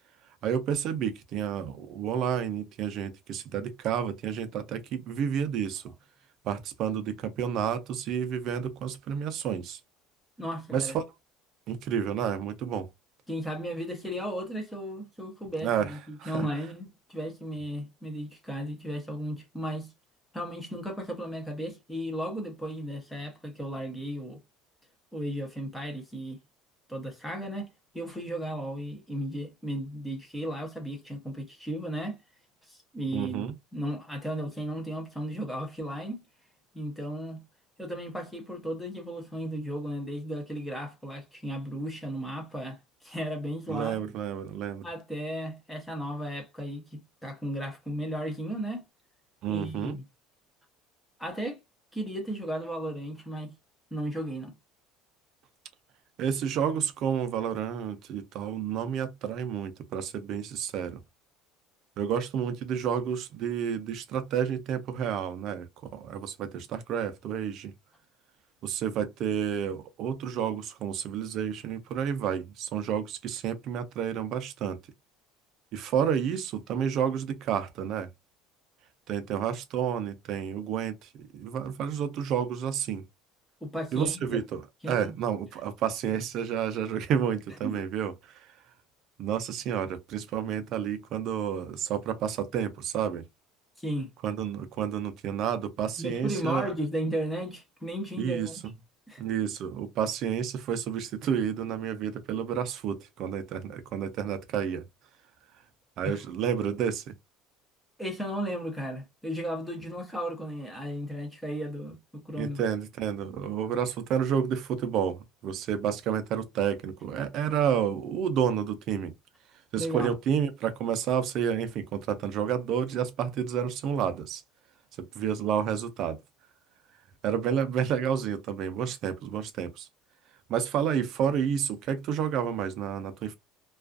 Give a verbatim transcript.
Aí eu percebi que tinha o online, tinha gente que se dedicava, tinha gente até que vivia disso, participando de campeonatos e vivendo com as premiações. Nossa, Mas cara. fa- incrível, né? É muito bom. Quem sabe minha vida seria outra se eu, se eu soubesse É, que tinha online, tivesse me, me dedicado e tivesse algum tipo, mas realmente nunca passou pela minha cabeça. E logo depois dessa época que eu larguei o, o Age of Empires e toda a saga, né? Eu fui jogar LoL e, e me, de- me dediquei lá, eu sabia que tinha competitivo, né? E uhum, não, até onde eu sei não tem a opção de jogar offline. Então eu também passei por todas as evoluções do jogo, né? Desde aquele gráfico lá que tinha a bruxa no mapa, que era bem zoado, lembro, lembro, lembro. até essa nova época aí que tá com um gráfico melhorzinho, né? E Uhum. até queria ter jogado Valorant, mas não joguei não. Esses jogos como Valorant e tal não me atraem muito, para ser bem sincero. Eu gosto muito de jogos de, de estratégia em tempo real, né? Co- Aí você vai ter StarCraft, o Age, você vai ter outros jogos como Civilization e por aí vai. São jogos que sempre me atraíram bastante. E fora isso, também jogos de carta, né? Tem, tem o Hearthstone, tem o Gwent, e va- vários outros jogos assim. O E você, Paciência, Vitor? É, quem não, a paciência já, já joguei muito também, viu? Nossa Senhora, principalmente ali quando só para passar tempo, sabe? sim, Quando, quando não tinha nada, o nos paciência, primórdios da internet, que nem tinha internet. isso, isso. O paciência foi substituído na minha vida pelo Brasfoot, quando a internet, quando a internet caía. Aí eu lembro desse? Esse eu não lembro, cara. Eu jogava do dinossauro quando a internet caía do, do Crono. Entendo, entendo. O Brasfoot era um jogo de futebol. Você basicamente era o técnico, é- era o dono do time. Você escolhia o Legal. time, para começar, você ia, enfim, contratando jogadores e as partidas eram simuladas. Você via lá o resultado. Era bem, le- bem legalzinho também. Bons tempos, bons tempos. Mas fala aí, fora isso, o que é que tu jogava mais na, na tua infância?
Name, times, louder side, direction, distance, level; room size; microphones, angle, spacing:
voice 1, 0.4-5.8 6.4-9.8 10.7-11.0 11.7-12.9 15.6-15.9 16.2-16.4 33.1-33.5 43.7-44.8 49.4-50.0 56.2-61.0 62.0-65.7 65.9-67.7 68.6-74.8 75.7-78.1 79.1-83.0 83.9-88.1 89.2-93.2 94.2-96.7 98.2-98.5 99.2-104.8 106.0-107.1 112.4-119.1 119.7-124.4 125.0-126.2 127.2-129.9 130.5-133.3, right 8 dB, 40° right, 0.4 m, -30 dB
voice 2, 10.4-11.0 13.3-19.9 20.3-24.4 25.1-26.4 26.9-32.2 32.7-36.2 36.7-37.4 37.8-44.1 44.8-48.9 49.5-50.0 51.2-51.6 51.9-53.5 53.9-54.5 83.6-84.4 84.8-85.1 87.6-87.8 93.8-94.1 96.0-98.6 99.1-99.2 106.0-106.2 108.0-112.6 119.8-120.1, equal, 5° left, 0.7 m, -35 dB
2.3 x 2.3 x 2.4 m
cardioid pair, 180°, 0 cm